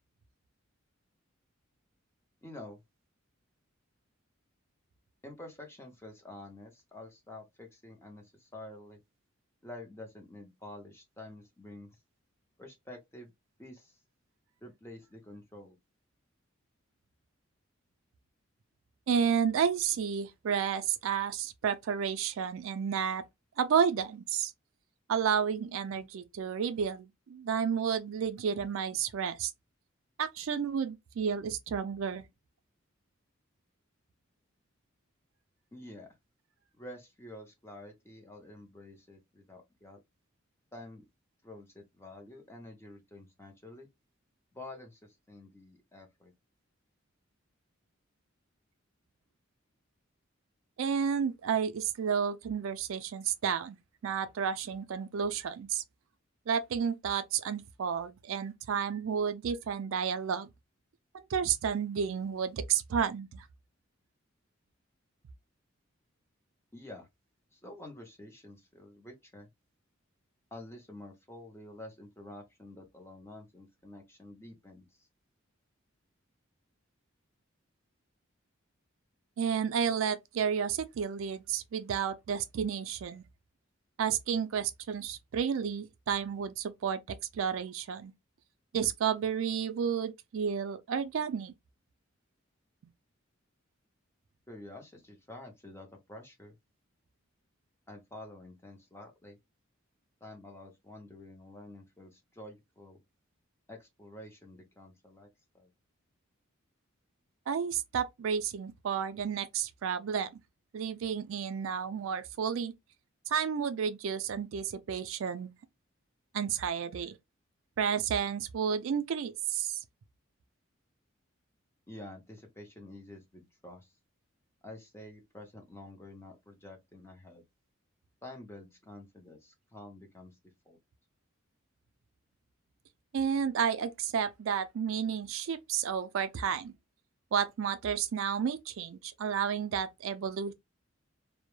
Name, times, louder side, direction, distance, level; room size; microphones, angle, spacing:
voice 1, 2.4-2.8 5.2-9.0 9.6-11.9 12.6-13.3 13.6-14.0 14.6-15.8 35.7-36.1 36.8-40.0 40.7-41.0 41.4-43.9 44.5-46.3 66.7-67.1 67.5-69.5 70.5-75.1 94.5-96.5 97.9-99.4 100.2-103.0 103.7-105.3 105.5-105.7 121.9-124.0 124.6-127.4 128.2-130.4 130.6-130.8, left 1 dB, 10° left, 0.6 m, -49 dB
voice 2, 19.1-23.2 23.6-24.5 25.1-29.5 30.2-32.2 50.8-53.8 54.0-55.8 56.5-60.5 61.1-63.5 79.4-83.2 84.0-88.1 88.7-91.5 107.5-110.4 110.7-112.7 113.3-115.5 116.3-117.1 117.8-119.8 133.1-136.7 137.3-140.5, right 7 dB, 75° right, 0.4 m, -31 dB
2.2 x 2.0 x 3.0 m
head